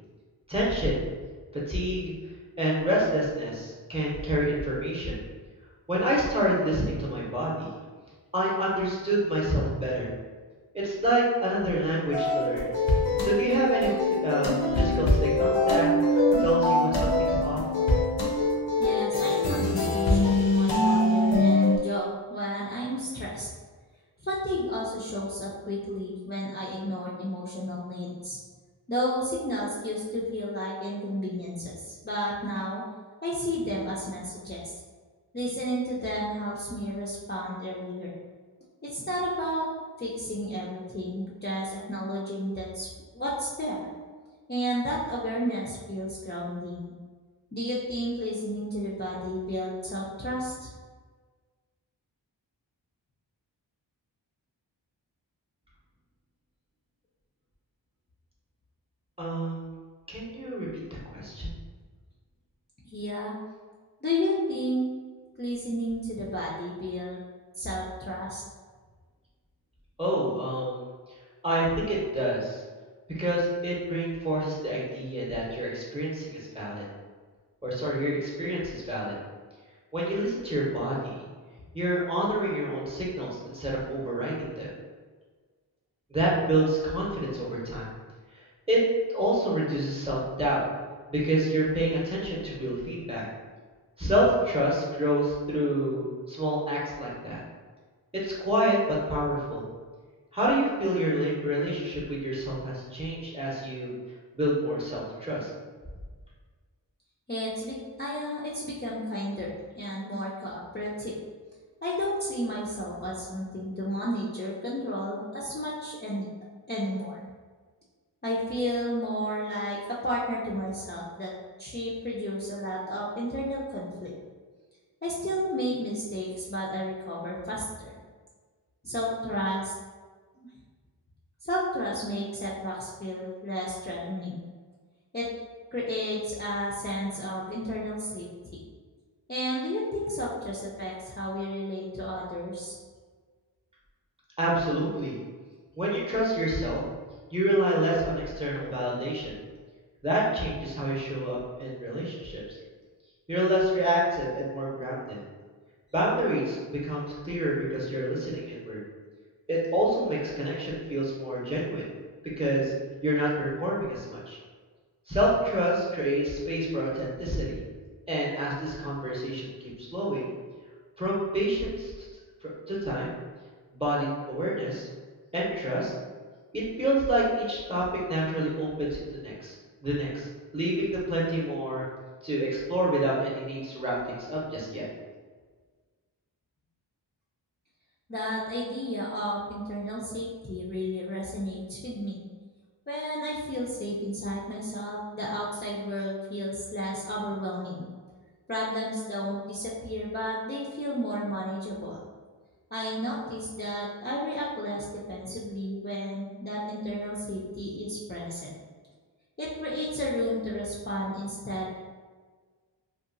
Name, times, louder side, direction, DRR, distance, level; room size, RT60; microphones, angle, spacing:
voice 1, 0.5-1.0 1.7-2.1 2.6-5.2 5.9-7.8 8.3-10.1 10.7-12.7 13.2-13.9 14.2-15.9 16.4-17.6 59.2-59.7 60.1-60.7 61.1-61.5 70.0-70.8 71.4-72.6 73.1-76.8 77.6-79.2 79.9-81.2 81.7-84.7 86.1-87.9 88.7-88.8 89.1-90.6 91.1-93.2 94.0-97.4 98.1-99.6 100.3-104.0 104.3-105.5 144.4-145.2 145.8-146.8 147.3-149.3 150.0-152.6 153.3-155.2 155.9-158.8 159.5-161.9 162.4-162.7 163.0-164.4 165.1-167.6 168.1-169.5 169.8-170.3 171.0-172.1 172.4-173.2 173.7-174.9 175.3-175.9 176.5-179.5 179.8-180.3 180.5-181.8 182.2-184.9, right 1 dB, 15° right, -6 dB, 0.7 m, -28 dB
sound 1, 12.1-21.8, left 2 dB, 75° left, 0.6 m, -24 dB
voice 2, 18.8-23.5 24.2-28.4 28.9-32.8 33.2-34.8 35.3-38.2 38.8-39.7 40.0-42.9 43.1-43.9 44.5-46.9 47.5-50.7 62.8-63.3 64.0-64.9 65.4-67.2 67.6-68.4 107.3-111.1 111.8-116.3 116.7-117.2 118.2-121.3 121.6-124.1 125.0-127.9 128.8-129.7 130.4-130.5 131.4-134.3 135.1-135.3 135.7-138.2 138.5-138.6 139.3-142.7 188.1-192.2 192.9-197.9 198.5-202.0 202.7-208.5 209.4-211.7, equal, 25° left, -6 dB, 0.4 m, -32 dB
2.7 x 2.2 x 2.5 m, 1.5 s
wide cardioid pair, 40°, 45 cm